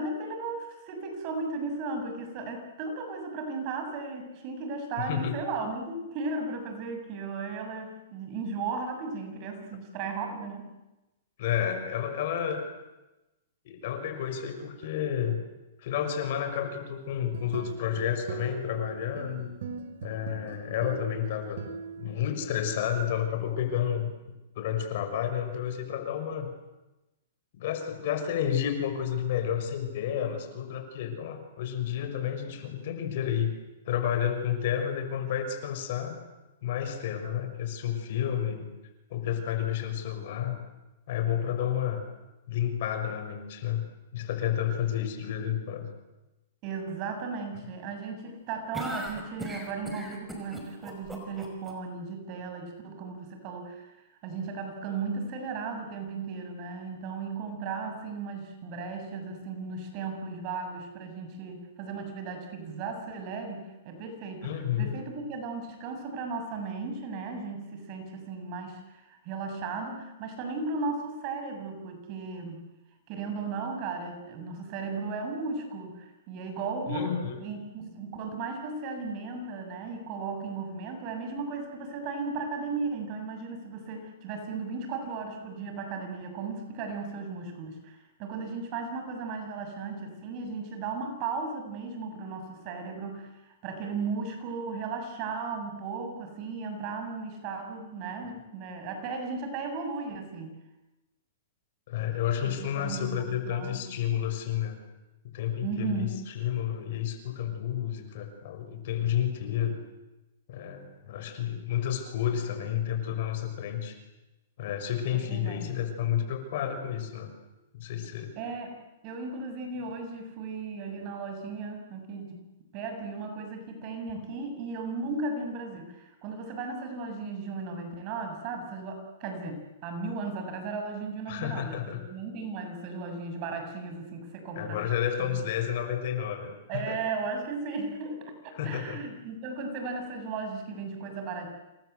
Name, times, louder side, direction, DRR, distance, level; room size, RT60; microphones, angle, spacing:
voice 1, 0.0-10.7 46.6-53.9 54.2-72.6 73.1-77.1 77.4-93.3 93.6-100.5 102.4-103.9 105.6-106.1 115.1-115.7 118.4-118.8 119.0-122.4 122.7-134.8 135.2-135.4 136.7-141.5, right 4 dB, 35° right, 5 dB, 7.1 m, -36 dB
voice 2, 5.0-5.4 11.4-12.6 13.6-15.4 15.8-19.5 20.0-21.7 22.0-24.1 24.6-26.5 27.5-33.5 33.8-36.2 36.6-38.7 39.1-40.6 41.1-42.0 42.5-43.9 44.1-45.9 64.4-65.0 76.9-77.4 101.9-104.8 105.2-106.1 106.3-109.8 110.5-114.0 114.6-117.3 117.7-118.3 131.3-132.0 134.5-137.0 138.5-139.0, left 9 dB, 55° left, 7 dB, 5.9 m, -30 dB
sound 1, 17.1-22.7, right 5 dB, 65° right, 3.9 m, -40 dB
sound 2, 48.7-51.7, equal, 5° right, 5.4 m, -38 dB
28.0 x 26.0 x 8.2 m, 1.0 s
hypercardioid pair, 150°, 0 cm